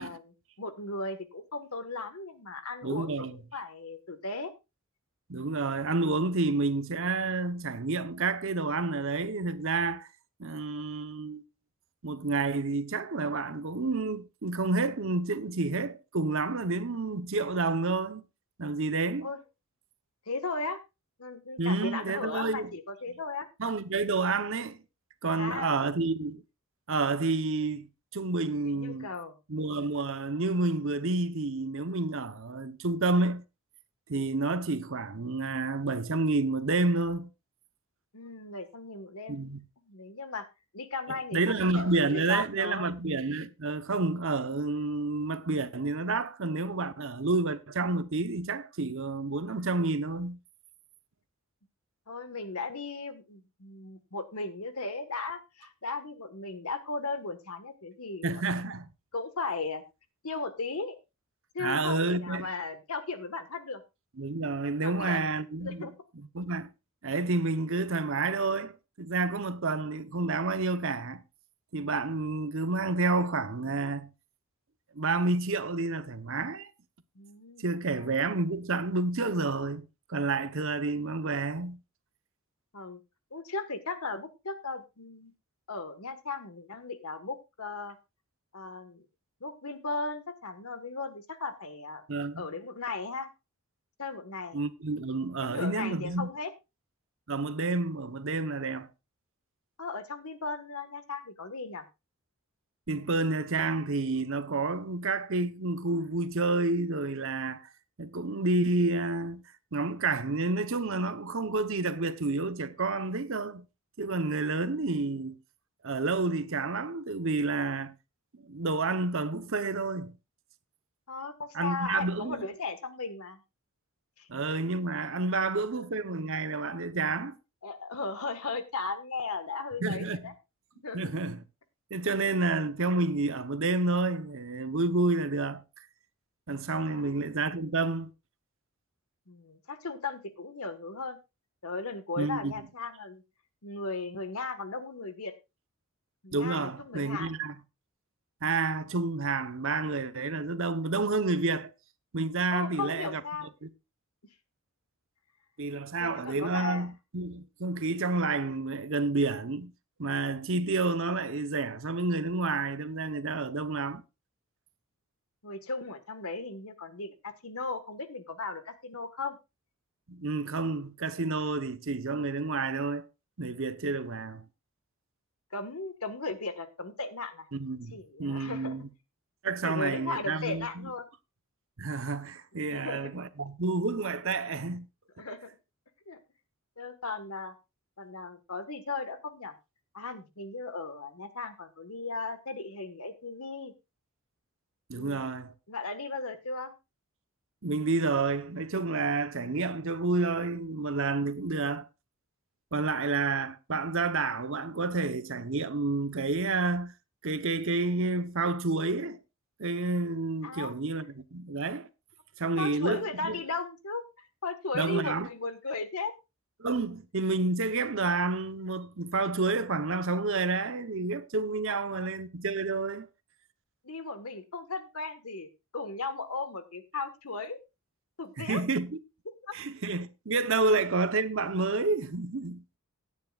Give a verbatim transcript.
một người thì cũng không tốn lắm, nhưng mà ăn Đúng uống rồi. thì cũng phải tử tế. Đúng rồi, ăn uống thì mình sẽ trải nghiệm các cái đồ ăn ở đấy. Thực ra um, một ngày thì chắc là bạn cũng không hết, chỉ hết cùng lắm là đến triệu đồng thôi, làm gì đến. Ôi, thế thôi á? Cả ừ, thế thôi. Mà chỉ có thế thôi á? Không, cái đồ ăn ấy. Còn à. ở thì ở thì trung bình mùa mùa như mình vừa đi thì nếu mình ở trung tâm ấy thì nó chỉ khoảng bảy trăm nghìn một đêm thôi. Ừ, bảy trăm nghìn một đêm. Ừ. Đấy, nhưng mà đi Cam Ranh đấy là mặt biển đấy, đấy, đấy là mặt biển. Ờ, không, ở mặt biển thì nó đắt, còn nếu mà bạn ở lui vào trong một tí thì chắc chỉ có bốn năm trăm nghìn thôi. Thôi mình đã đi một mình như thế, đã đã đi một mình đã cô đơn buồn chán như thế thì cũng phải chiêu một tí, chứ à, không ừ, thể nào mà keo kiệt với bản thân được. Đúng rồi, nếu mà cũng mà đấy thì mình cứ thoải mái thôi. Thực ra có một tuần thì không đáng bao nhiêu cả, thì bạn cứ mang theo khoảng ba mươi triệu đi là thoải mái. Ừ. Chưa kể vé mình book sẵn bước trước rồi, còn lại thừa thì mang về. Ừ. Book trước thì chắc là book trước uh, ở Nha Trang thì mình đang định là book uh, uh, book Vinpearl, chắc chắn rồi. Vinpearl thì chắc là phải uh, ừ. ở đến một ngày ha, chơi một ngày. Ừ, ở ở ngày thì không hết. Ở một đêm, ở một đêm là đẹp. Ờ, ở trong Vinpearl Nha Trang thì có gì nhỉ? Vinpearl Nha Trang thì nó có các cái khu vui chơi, rồi là cũng đi uh, ngắm cảnh. Nói chung là nó cũng không có gì đặc biệt, chủ yếu trẻ con thích thôi, chứ còn người lớn thì ở lâu thì chán lắm, tự vì là đồ ăn toàn buffet thôi. Ờ, không sao, ăn bữa có một đứa trẻ trong mình mà. Ờ, nhưng mà ăn ba bữa buffet một ngày là bạn sẽ chán. Ờ, hơi hơi chán, nghe là đã hơi đấy rồi đấy. Cho nên là theo mình thì ở một đêm thôi, để vui vui là được. Còn xong thì mình lại ra trung tâm. Ừ, chắc trung tâm thì cũng nhiều thứ hơn. Tới lần cuối ừ. là Nha Trang là người người Nga còn đông hơn người Việt. Đúng Nga rồi, người Nga, Ha, Trung, Hàn, ba người đấy là rất đông, đông hơn người Việt. Mình ra tỷ lệ gặp sao. Vì làm sao ở đấy nó không khí trong lành, lại gần biển, mà chi tiêu nó lại rẻ so với người nước ngoài, đâm ra người ta ở đông lắm. Người Trung ở trong đấy hình như còn đi casino, không biết mình có vào được casino không? Ừ, không, casino thì chỉ cho người nước ngoài thôi, người Việt chưa được vào. Cấm cấm người Việt là cấm tệ nạn à? Ừ. Chỉ ừ. Chắc sau này người ta tệ nạn thôi. Thì uh, thu hút ngoại tệ. Còn còn có gì chơi nữa không nhỉ? À, hình như ở Nha Trang còn có đi uh, xe địa hình a tê vê. Đúng rồi. Bạn đã đi bao giờ chưa? Mình đi rồi, nói chung là trải nghiệm cho vui thôi, một lần thì cũng được. Còn lại là bạn ra đảo bạn có thể trải nghiệm cái cái cái cái, cái phao chuối ấy. Cái, à. Kiểu như là đấy. Xong phao chuối nước... người ta đi đông chứ. Phao chuối đông đi đông thì buồn cười chết. Không, thì mình sẽ ghép đoàn, một phao chuối khoảng năm sáu người đấy, thì ghép chung với nhau mà lên chơi thôi. Đi một mình không thân quen gì, cùng nhau một ôm một cái phao chuối. Thực tế biết đâu lại có thêm bạn mới.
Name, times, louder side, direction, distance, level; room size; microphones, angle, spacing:
voice 1, 0.0-4.5 19.2-19.4 20.3-20.8 21.2-23.5 25.3-25.8 28.6-29.4 38.1-39.4 39.9-40.5 40.7-42.9 52.1-58.4 59.1-59.8 60.2-61.0 61.5-63.8 64.8-65.3 65.6-65.9 77.1-77.6 77.9-78.0 82.7-83.0 83.3-85.3 85.7-88.0 88.5-89.0 89.4-92.0 92.4-93.3 94.0-94.6 95.4-96.5 99.8-101.8 121.1-123.4 124.2-124.3 127.6-130.3 130.8-131.0 132.0-132.1 136.9-137.1 139.3-141.2 141.6-143.2 143.6-145.3 146.2-147.3 152.5-153.5 156.0-156.9 165.4-169.4 175.5-177.5 177.9-178.8 179.6-181.1 182.7-183.1 185.2-185.6 186.1-186.2 186.8-187.5 188.0-189.5 189.9-193.7 194.9-195.2 195.7-196.7 210.4-210.7 212.6-216.1 221.7-222.1 223.8-225.5 225.7-227.6 228.2-228.6 229.5-229.6, left 3 dB, 75° left, 1.6 m, -36 dB
voice 2, 2.8-3.3 5.3-10.1 10.4-11.4 12.0-18.2 18.6-19.3 21.6-22.7 23.6-24.8 25.2-26.4 26.9-29.1 29.5-33.4 34.1-37.3 39.3-39.6 41.1-50.4 58.2-58.9 61.6-62.5 64.2-65.9 66.3-66.7 67.0-71.2 71.7-74.1 75.0-76.7 77.6-79.8 80.1-81.8 92.1-92.4 94.5-96.3 97.3-98.9 102.9-107.6 108.0-109.4 109.7-113.6 114.0-115.4 115.8-117.9 118.4-120.1 121.5-122.4 124.3-127.4 129.8-130.2 130.9-131.4 131.9-135.6 136.5-138.1 142.2-142.5 146.3-147.5 148.4-151.7 152.1-153.2 153.6-153.7 155.6-159.7 160.0-164.0 170.1-173.0 173.4-174.4 177.5-178.9 179.4-180.9 181.8-184.9 194.9-195.5 197.6-201.9 202.7-206.9 207.2-209.2 209.6-211.9 212.4-213.4 214.7-215.3 216.6-223.1 228.4-228.9 229.5-232.6, right 3 dB, 60° right, 0.9 m, -29 dB
17.5 x 9.6 x 2.4 m
head